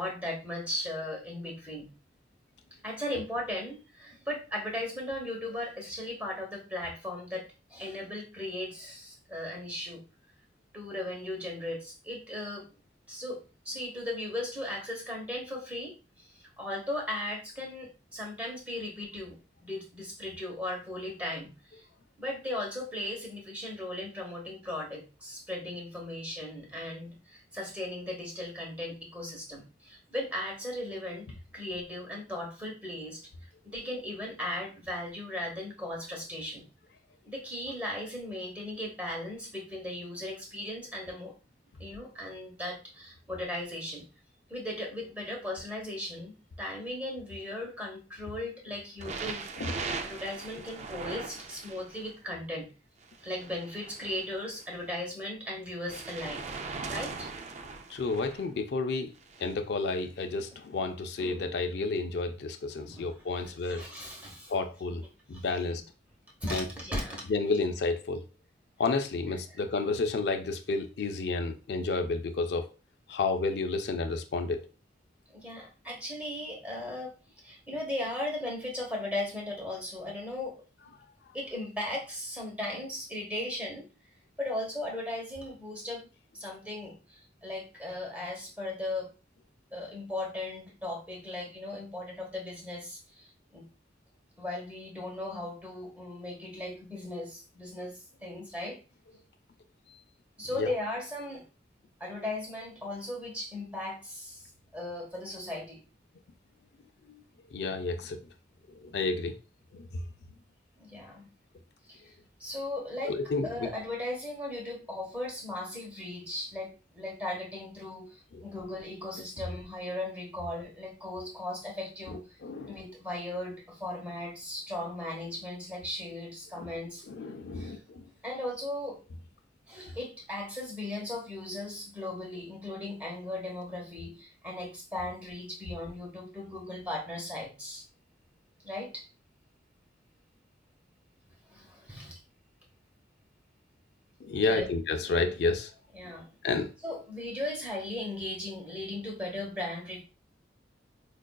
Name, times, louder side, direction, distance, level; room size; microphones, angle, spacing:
voice 1, 0.0-1.9 2.8-7.4 7.7-10.0 10.7-12.7 13.1-19.4 19.6-21.9 22.2-31.3 31.5-36.6 37.2-41.3 41.8-44.1 44.5-49.4 50.0-52.7 53.2-56.6 56.9-57.3 62.7-64.5 65.3-65.4 66.4-67.3 69.5-69.6 75.3-80.9 81.3-83.9 84.4-86.1 86.3-89.1 89.7-93.6 94.4-98.8 100.4-101.5 102.0-105.8 110.8-111.3 111.8-112.1 112.4-113.2 113.4-122.4 122.7-127.1 127.5-127.8 128.2-129.0 129.7-137.8 138.6-139.1 141.5-142.2 144.5-144.7 145.9-146.4 146.8-150.0, left 1 dB, 10° right, 0.9 m, -37 dB
sound 1, 49.0-52.1 53.0-54.9 55.9-58.5 59.2-59.5 60.3-60.4, right 4 dB, 40° right, 0.3 m, -40 dB
voice 2, 57.9-59.1 59.4-63.8 64.5-65.0 65.3-65.8 66.5-66.6 67.3-68.2 68.8-72.7 73.1-74.7 99.9-100.0 100.6-100.7 107.1-107.2 107.5-108.2 108.8-109.4 109.7-109.9 113.0-113.7 118.3-118.4 122.1-122.7 127.1-128.0 144.2-145.7 146.4-146.7, left 3 dB, 65° left, 0.4 m, -31 dB
4.6 x 2.4 x 2.2 m
head